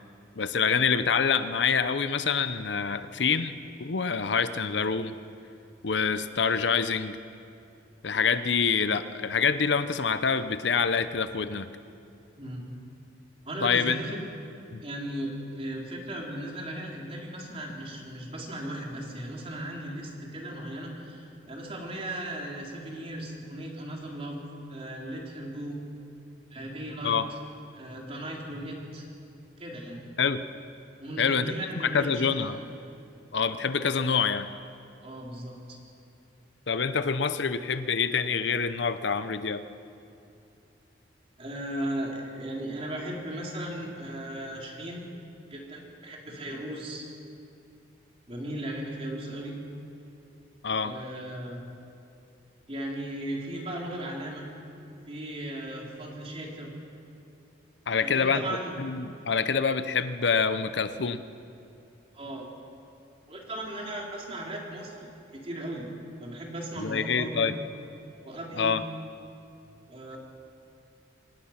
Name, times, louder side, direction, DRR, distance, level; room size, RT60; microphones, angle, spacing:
voice 1, 0.4-5.1 5.8-7.2 8.0-11.7 13.6-14.0 14.7-14.8 27.0-27.3 30.2-30.4 31.2-31.5 31.9-32.6 33.3-34.5 36.7-39.7 50.6-51.0 57.9-58.4 58.8-61.2 66.8-67.5 68.6-68.8, left 6 dB, 70° left, 12 dB, 0.7 m, -26 dB
voice 2, 13.4-14.2 14.8-24.4 24.7-25.8 26.5-27.4 27.7-29.1 29.6-30.1 31.0-32.7 35.0-35.8 41.4-45.0 45.5-47.1 48.3-49.5 50.8-51.6 52.7-54.4 55.1-56.7 57.9-58.8 62.1-62.5 63.3-65.9 66.2-67.5 68.2-68.7 69.9-70.2, right 1 dB, 30° right, -1 dB, 3.5 m, -37 dB
25.5 x 19.0 x 5.8 m, 2.7 s
head